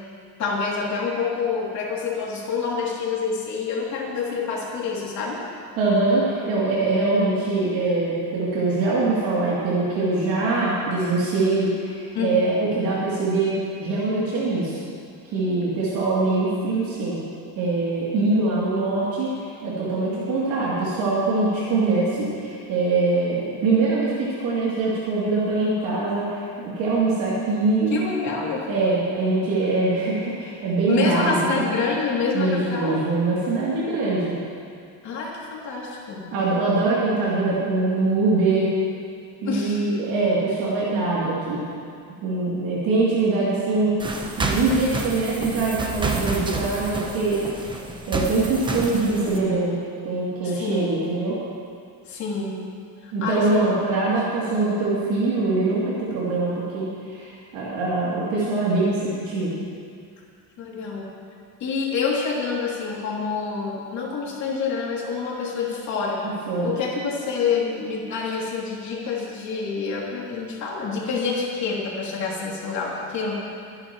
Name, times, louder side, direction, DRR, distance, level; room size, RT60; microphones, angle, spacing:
voice 1, 0.4-5.4 12.1-12.6 27.9-28.7 30.9-33.0 35.0-36.3 39.4-39.8 50.4-50.9 52.1-52.7 53.0-53.8 60.6-61.2 61.6-66.3 66.6-73.4, left 5 dB, 50° left, -4 dB, 2.9 m, -27 dB
voice 2, 5.8-13.5 13.8-14.8 15.3-17.2 17.5-27.9 28.7-31.6 32.3-34.3 36.3-38.7 39.4-41.6 42.2-43.9 44.4-47.4 48.1-49.7 50.0-51.4 53.1-59.6 66.5-66.7, right 3 dB, 65° right, -8 dB, 3.0 m, -23 dB
sound 1, 44.0-49.4, right 2 dB, 10° right, 0.9 m, -29 dB
23.5 x 10.5 x 3.1 m, 2.3 s
cardioid pair, 165°, 37 cm